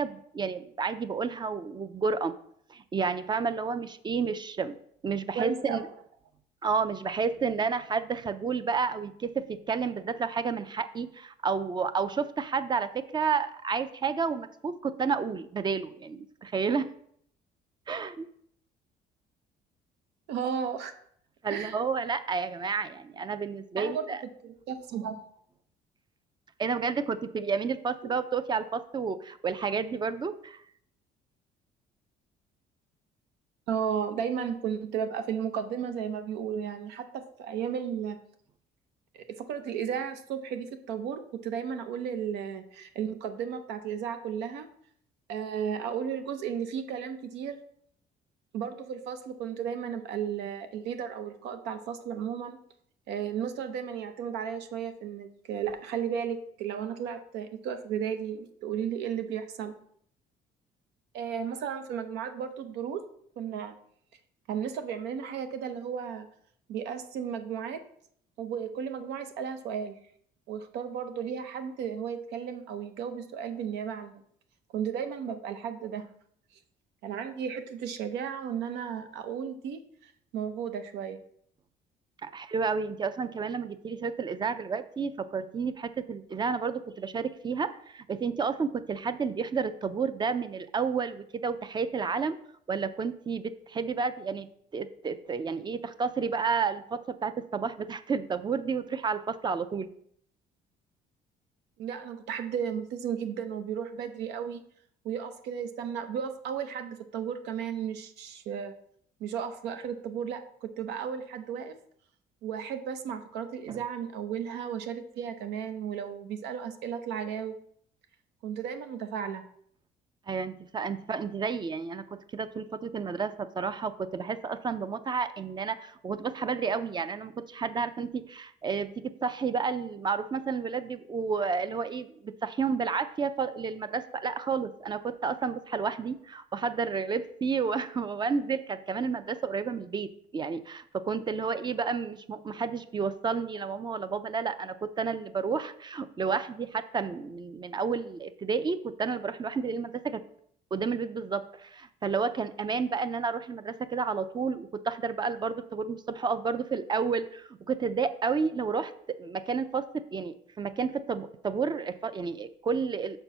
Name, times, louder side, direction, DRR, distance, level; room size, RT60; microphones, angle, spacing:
voice 1, 0.0-2.3 2.7-4.8 5.0-5.9 6.6-16.9 17.9-18.3 21.4-24.2 26.6-30.6 82.2-92.4 92.7-94.5 94.7-99.9 113.7-113.8 120.3-150.2 150.7-158.9 159.2-163.2, right 5 dB, 25° right, 12 dB, 0.4 m, -31 dB
voice 2, 5.3-5.9 20.3-20.9 21.5-21.8 23.8-24.1 24.4-25.2 33.7-38.2 39.1-44.7 45.3-47.6 48.5-52.6 53.1-59.7 61.1-63.0 63.4-63.8 64.5-66.3 66.7-67.8 68.4-69.9 70.5-74.1 74.7-76.0 77.0-81.2 101.8-104.6 105.0-108.7 109.2-111.8 112.4-117.6 118.4-119.4, right 8 dB, 90° right, 8 dB, 0.8 m, -34 dB
5.9 x 4.5 x 5.5 m, 0.66 s
cardioid pair, 110°, 17 cm